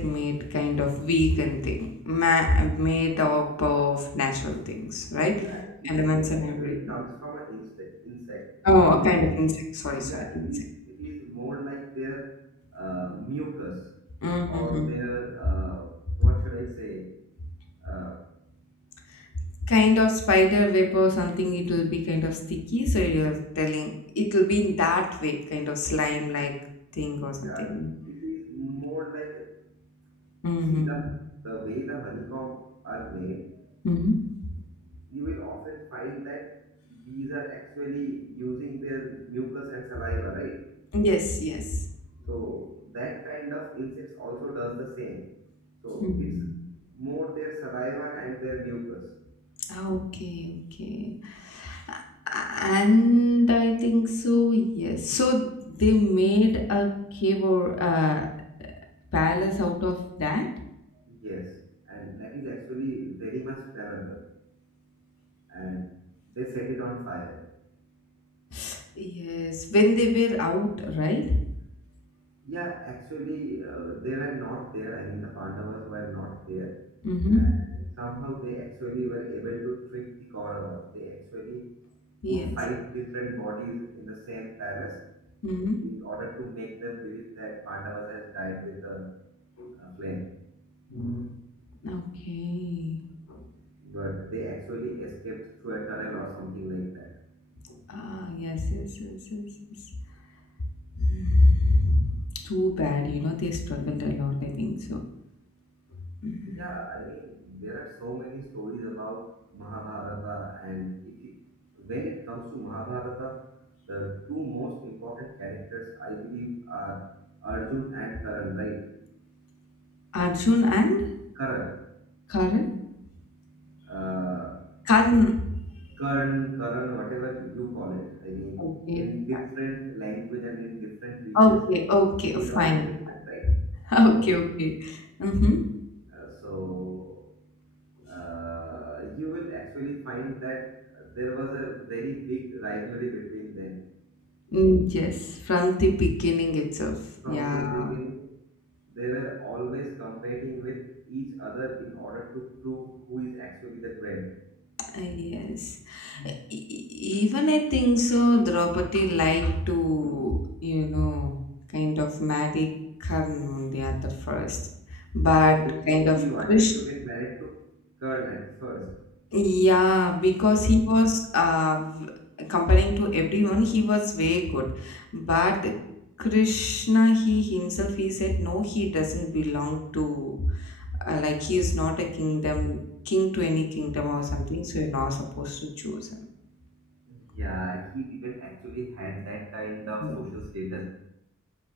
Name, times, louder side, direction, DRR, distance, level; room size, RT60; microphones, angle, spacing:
voice 1, 0.0-5.4 5.8-6.7 8.6-9.5 9.8-10.5 14.2-14.9 19.7-26.5 27.0-27.9 30.4-31.1 33.8-34.1 40.9-41.7 46.0-46.5 49.7-52.0 52.3-58.3 59.1-60.5 68.5-71.3 77.0-77.5 82.2-82.6 85.4-85.8 89.6-89.7 90.9-91.3 91.8-93.0 93.3-93.4 97.9-99.5 101.0-102.1 102.4-105.0 106.2-106.7 120.1-121.1 122.3-122.7 124.9-125.3 128.6-129.1 131.3-132.9 133.9-135.6 144.5-147.0 147.3-147.9 154.9-161.4 161.7-162.7 163.0-164.6 165.1-165.6 165.9-166.2 166.5-166.7 169.3-172.1 172.4-175.7 176.2-180.3 181.0-182.8 183.1-186.1 190.0-190.2, left 2 dB, 75° left, 4 dB, 0.6 m, -24 dB
voice 2, 5.3-8.4 8.8-9.5 10.0-12.3 12.7-13.8 14.5-15.9 16.2-17.1 17.8-18.2 27.2-27.8 28.1-29.5 30.7-31.1 31.4-32.6 32.8-33.4 35.1-36.5 36.9-40.6 42.3-42.7 42.9-45.2 45.8-46.3 46.9-49.1 61.1-61.5 61.9-64.2 65.5-65.8 66.4-67.4 72.5-76.8 77.3-77.7 78.0-81.7 82.3-85.0 85.8-89.1 89.8-90.3 93.8-97.1 106.5-109.3 109.5-111.3 111.8-113.4 113.9-117.0 117.4-118.9 121.3-121.7 123.9-124.6 126.0-128.6 128.9-131.6 132.3-133.5 134.1-134.3 136.1-137.3 138.1-140.7 140.9-143.8 147.2-148.3 148.9-154.3 165.5-165.8 166.1-167.5 168.0-168.9 170.4-170.6 170.8-170.9 184.2-184.3 187.1-190.8, right 2 dB, 75° right, -2 dB, 0.6 m, -35 dB
7.1 x 2.8 x 2.4 m, 0.80 s
head